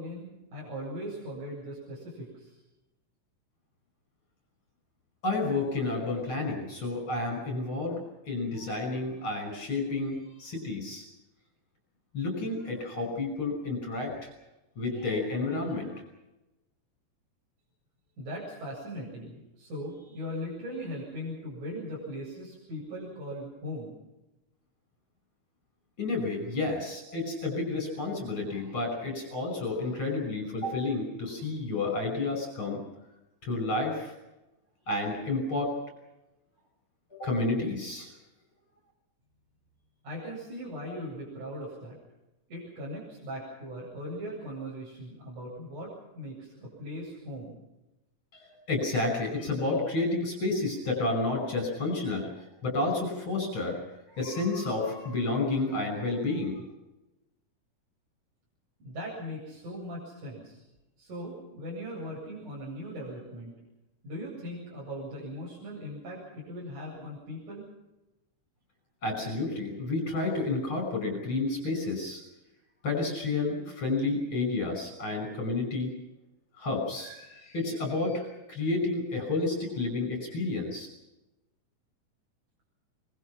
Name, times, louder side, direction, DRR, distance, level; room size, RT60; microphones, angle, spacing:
voice 1, 0.0-2.6 18.2-23.9 40.0-42.0 42.5-47.6 58.8-60.6 61.0-63.5 64.0-67.6, equal, 70° right, -4 dB, 9.6 m, -39 dB
voice 2, 5.2-11.0 12.1-14.3 14.8-15.9 26.0-32.8 33.4-34.1 34.9-35.7 37.1-38.1 48.3-53.8 54.1-56.6 69.0-72.2 72.8-75.9 76.6-80.9, left 2 dB, 40° left, 3 dB, 6.3 m, -30 dB
25.5 x 25.0 x 5.8 m, 0.98 s
omnidirectional pair, 3.7 m